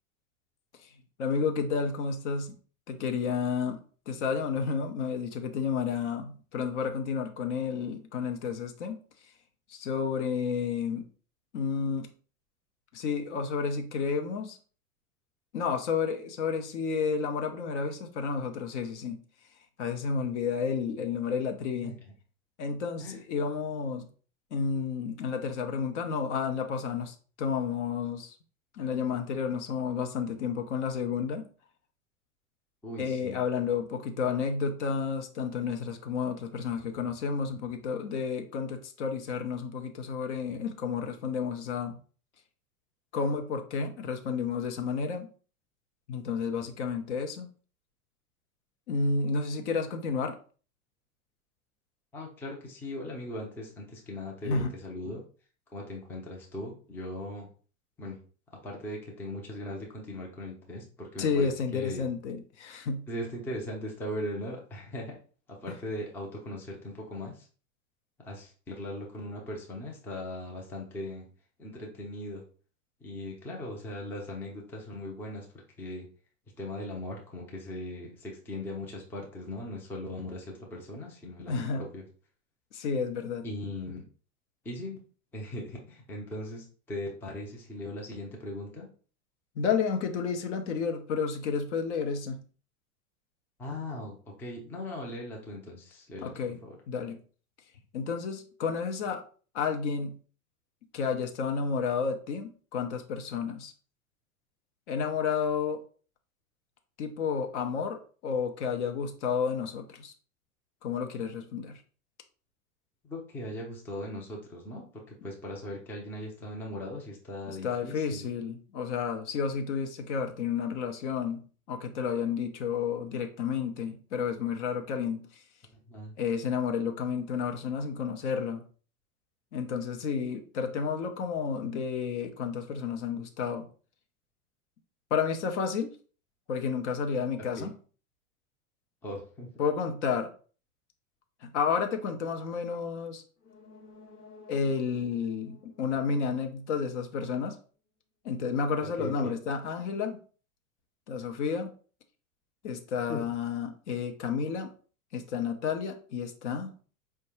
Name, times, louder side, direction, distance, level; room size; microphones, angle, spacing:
voice 1, 1.2-2.6 2.9-3.8 4.1-9.0 9.7-11.1 11.5-12.1 12.9-14.6 15.5-19.2 19.8-22.0 22.6-24.1 24.5-28.3 28.7-31.5 33.0-42.0 43.1-45.3 46.1-47.5 48.9-50.4 54.4-54.7 61.2-63.1 81.5-81.9 82.7-83.5 89.6-92.4 96.2-96.6 96.9-97.2 97.9-99.2 99.5-100.2 100.9-103.7 104.9-105.8 107.0-110.1 110.8-111.8 117.5-125.4 126.2-128.6 129.5-133.7 135.1-135.9 136.5-137.7 139.6-140.3 141.4-143.2 144.5-147.6 148.2-150.2 151.1-151.7 152.6-154.7 155.1-156.7, left 6 dB, 50° left, 0.7 m, -31 dB
voice 2, 32.8-33.4 52.1-55.2 55.7-57.5 58.0-58.2 58.6-62.1 63.1-65.2 65.5-67.5 68.2-71.3 71.6-72.4 73.0-75.5 75.8-76.1 76.6-82.0 83.4-84.0 84.6-85.0 85.3-88.9 93.6-96.3 96.6-96.8 113.0-118.3 125.9-126.1 137.6-137.7 139.0-139.5 148.8-149.3 153.1-153.2, left 1 dB, 5° left, 0.5 m, -39 dB
sound 1, 143.4-147.1 147.4-147.5, left 3 dB, 90° left, 0.8 m, -54 dB
4.6 x 2.2 x 3.0 m
figure-of-eight pair, 90°, 45 cm